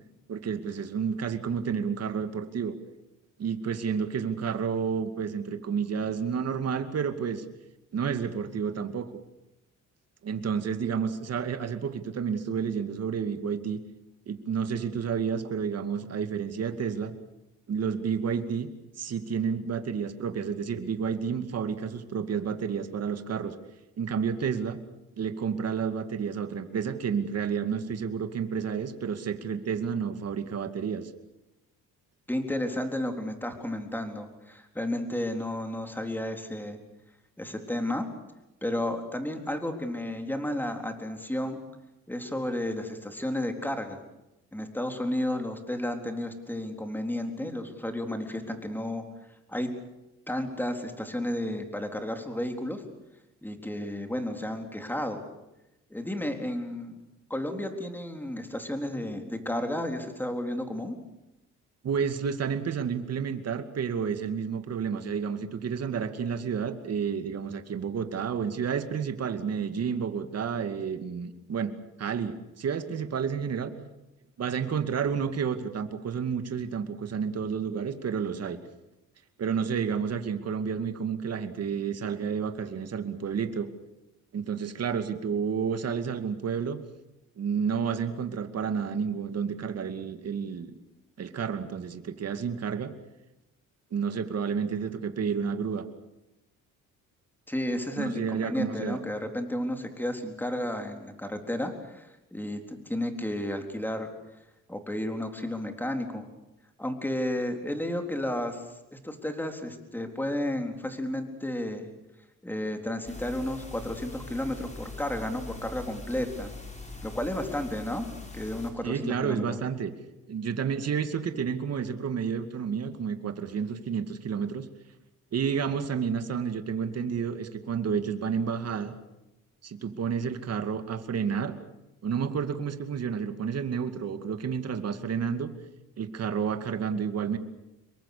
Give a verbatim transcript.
porque pues es un, casi como tener un carro deportivo. Y pues siendo que es un carro, pues entre comillas, no normal, pero pues no es deportivo tampoco. Entonces, digamos, sabe- hace poquito también estuve leyendo sobre B Y D y no sé si tú sabías, pero digamos, a diferencia de Tesla, los B Y D sí tienen baterías propias, es decir, B Y D fabrica sus propias baterías para los carros. En cambio, Tesla le compra las baterías a otra empresa, que en realidad no estoy seguro qué empresa es, pero sé que Tesla no fabrica baterías. Qué interesante lo que me estás comentando. Realmente no, no sabía ese, ese tema, pero también algo que me llama la atención es sobre las estaciones de carga. En Estados Unidos los Tesla han tenido este inconveniente. Los usuarios manifiestan que no hay tantas estaciones de- para cargar sus vehículos y que, bueno, se han quejado. Eh, dime, ¿en Colombia tienen estaciones de, de carga? ¿Ya se está volviendo común? Pues lo están empezando a implementar, pero es el mismo problema. O sea, digamos, si tú quieres andar aquí en la ciudad, eh, digamos aquí en Bogotá o en ciudades principales, Medellín, Bogotá, eh, bueno, Cali, ciudades principales en general, vas a encontrar uno que otro. Tampoco son muchos y tampoco están en todos los lugares, pero los hay. Pero no sé, digamos, aquí en Colombia es muy común que la gente salga de vacaciones a algún pueblito. Entonces, claro, si tú sales a algún pueblo, no vas a encontrar para nada ningún donde cargar el, el, el carro. Entonces, si te quedas sin carga, no sé, probablemente te toque pedir una grúa. Sí, ese es No el sé allá cómo inconveniente, ¿no? sea. Que de repente uno se queda sin carga en la carretera y t- tiene que alquilar o pedir un auxilio mecánico. Aunque he leído que las, estos Teslas este, pueden fácilmente eh, transitar unos cuatrocientos kilómetros por carga, ¿no? Por carga completa, lo cual es bastante, ¿no? Que de unos Sí, cuatrocientos claro, es kilómetros. bastante. Yo también sí he visto que tienen como ese promedio de autonomía, como de cuatrocientos quinientos kilómetros. Y digamos, también hasta donde yo tengo entendido, es que cuando ellos van en bajada, si tú pones el carro a frenar, o no me acuerdo cómo es que funciona, si lo pones en neutro, o creo que mientras vas frenando, el carro va cargando igualmente.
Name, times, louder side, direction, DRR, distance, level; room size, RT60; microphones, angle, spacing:
voice 1, 0.3-2.8 3.4-7.4 7.9-9.1 10.2-13.8 14.3-17.1 17.7-18.7 19.0-23.5 24.0-24.8 25.2-31.1 61.8-71.7 72.0-73.7 74.4-78.6 79.4-83.7 84.3-86.8 87.4-90.7 91.2-92.9 93.9-95.9 98.0-99.0 118.8-119.9 120.3-124.7 125.3-128.9 129.6-131.6 132.0-135.5 136.0-137.4, right 6 dB, 50° right, 8 dB, 2.4 m, -30 dB
voice 2, 32.3-36.8 37.4-38.1 38.6-41.6 42.1-44.0 44.5-49.0 49.5-49.8 50.3-52.8 53.4-55.2 55.9-57.0 57.3-61.0 97.5-104.1 104.7-106.2 106.8-108.7 108.9-111.9 112.4-116.5 117.0-118.1 118.3-119.6, left 1 dB, 5° left, 5 dB, 3.9 m, -32 dB
sound 1, 113.1-118.7, left 3 dB, 20° left, 6.6 m, -42 dB
27.0 x 23.0 x 6.9 m, 0.96 s
cardioid pair, 110°, 32 cm